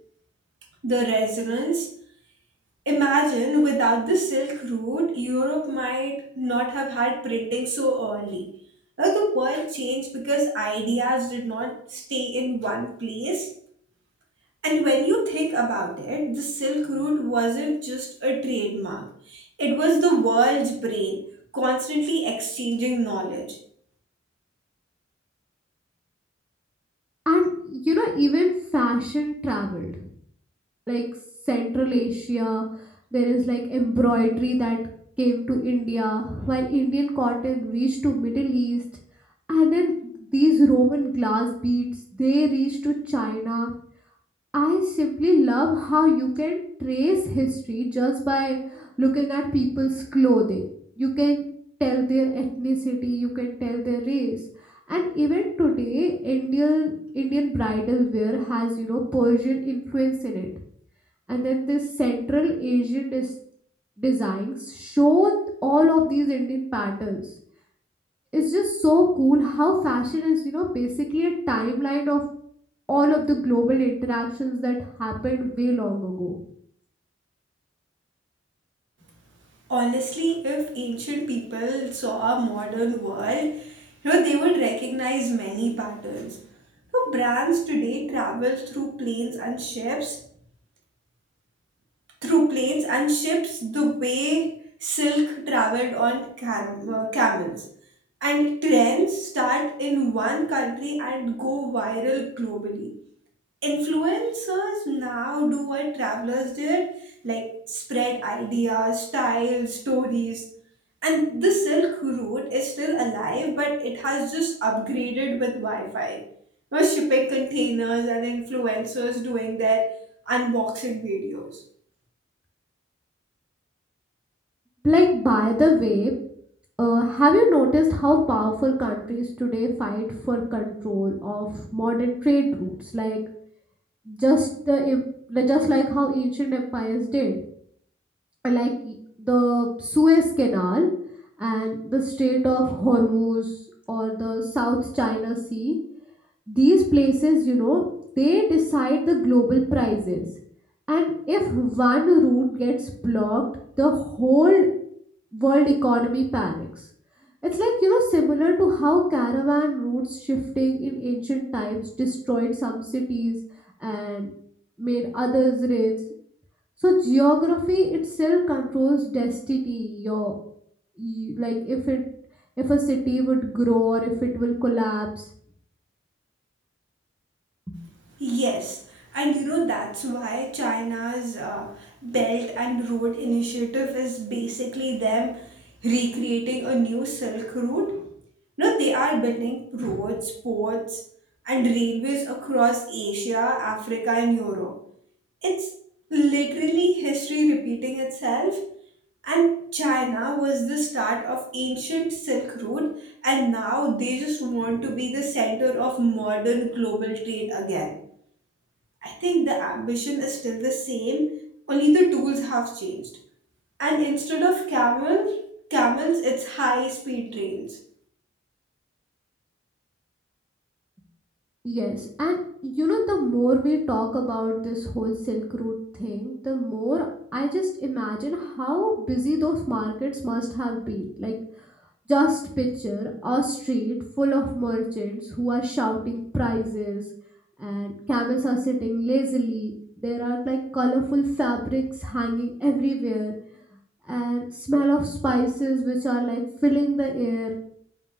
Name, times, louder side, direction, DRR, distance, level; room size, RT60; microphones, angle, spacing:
voice 1, 0.8-1.9 2.9-8.5 9.0-13.5 14.6-21.2 21.5-23.5 79.7-86.4 86.9-90.2 92.2-94.5 94.8-97.6 98.2-102.9 103.6-106.9 107.2-110.5 111.0-116.2 116.7-119.9 120.3-121.6 178.2-178.8 179.1-185.5 185.8-188.0 188.6-191.0 191.4-194.8 195.4-195.7 196.1-198.6 199.2-208.0 209.0-211.3 211.7-213.1 213.8-215.4 215.7-217.8, right 2 dB, 75° right, 1 dB, 0.9 m, -24 dB
voice 2, 27.3-30.1 30.9-31.0 31.5-32.6 33.1-34.8 35.2-38.8 39.5-39.9 40.3-41.9 42.2-43.7 44.5-50.6 51.0-51.4 51.8-54.4 54.9-60.5 61.3-63.3 64.0-65.3 65.6-67.2 68.3-72.2 72.9-76.4 124.8-126.1 126.8-133.2 134.1-135.0 135.3-137.4 138.4-140.9 141.4-143.5 143.9-145.8 146.5-147.8 148.2-150.3 150.9-153.4 153.8-154.7 155.3-156.7 157.5-163.4 163.8-164.3 164.8-165.9 166.8-170.3 171.0-172.0 172.6-175.1 177.7-177.8 221.6-227.1 227.3-231.3 232.1-237.0 237.6-243.3 244.1-247.5, equal, 5° right, 0 dB, 0.4 m, -23 dB
3.7 x 2.4 x 4.1 m, 0.63 s
head